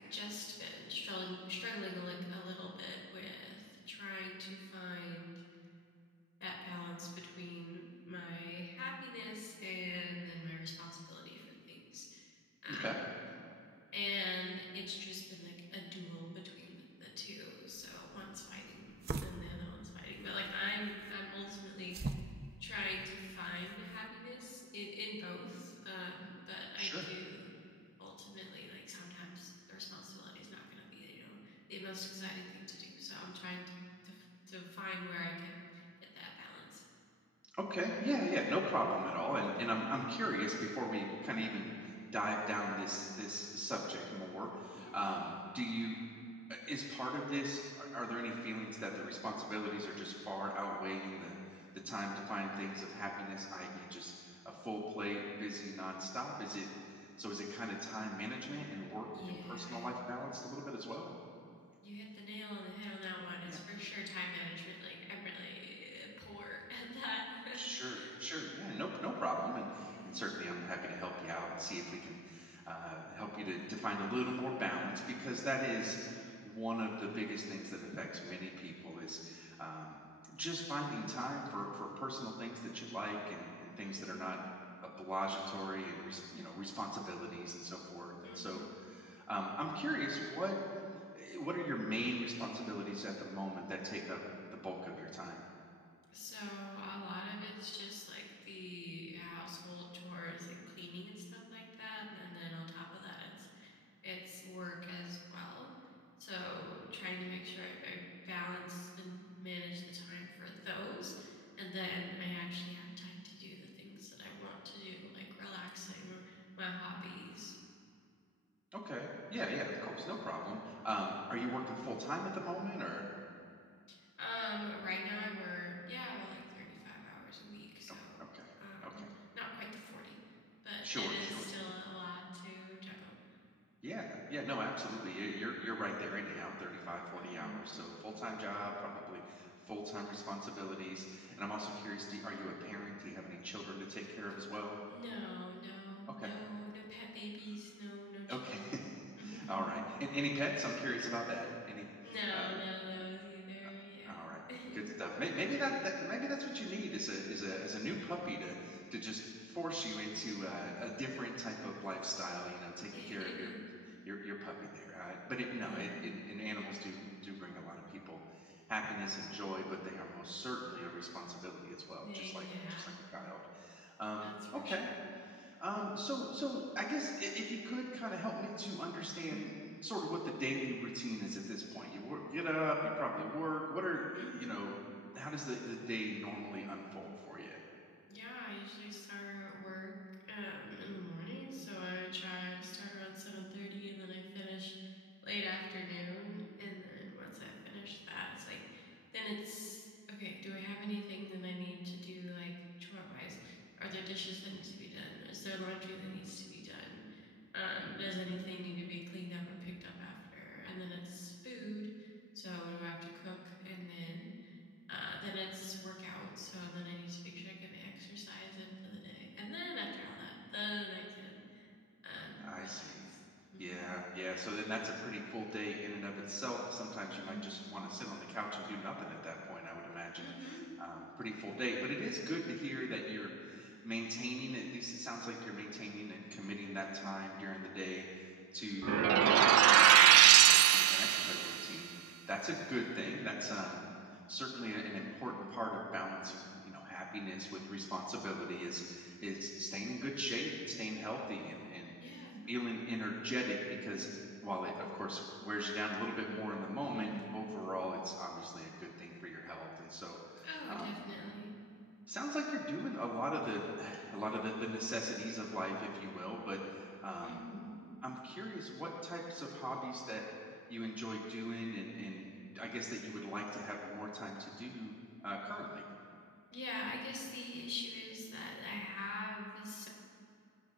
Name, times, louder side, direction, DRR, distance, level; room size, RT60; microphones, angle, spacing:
voice 1, 0.0-5.4 6.4-12.3 12.6-13.1 13.9-22.3 22.6-27.5 28.0-33.8 34.0-36.8 44.7-45.1 59.1-59.9 61.8-68.2 69.9-70.3 75.6-76.0 83.8-84.4 88.2-88.7 96.1-105.9 106.2-117.6 123.9-128.3 128.6-130.4 130.6-133.2 137.1-137.6 144.9-148.9 149.2-149.8 152.0-154.9 162.9-163.6 165.6-166.0 172.0-173.0 174.2-175.0 179.1-179.5 184.1-184.5 188.1-189.9 190.2-214.6 214.9-221.7 222.0-223.2 223.5-223.9 227.2-227.8 230.2-230.6 238.6-239.2 241.2-241.5 252.0-252.4 256.9-257.6 260.4-261.6 267.2-267.8 269.7-269.8 276.5-279.9, left 2 dB, 60° left, 0 dB, 4.8 m, -46 dB
sound 1, 17.7-24.1, right 2 dB, 45° right, 0.8 m, -46 dB
voice 2, 37.7-46.0 46.5-61.1 63.5-63.6 67.6-80.0 80.3-84.4 84.8-90.8 91.1-94.2 94.5-95.4 118.7-123.1 127.9-128.5 128.8-129.1 130.8-131.4 133.8-144.8 146.2-146.3 148.3-151.9 152.3-152.5 154.0-154.4 154.7-163.5 164.1-174.9 175.2-184.8 185.1-187.6 222.4-223.0 223.6-243.8 244.1-252.2 252.4-253.6 253.8-260.9 262.1-267.4 268.0-270.2 270.7-274.9 275.2-275.8, equal, 5° right, -5 dB, 2.3 m, -41 dB
sound 2, 238.8-241.6, right 12 dB, 75° right, 0.4 m, -23 dB
25.5 x 20.5 x 2.6 m, 2.4 s
head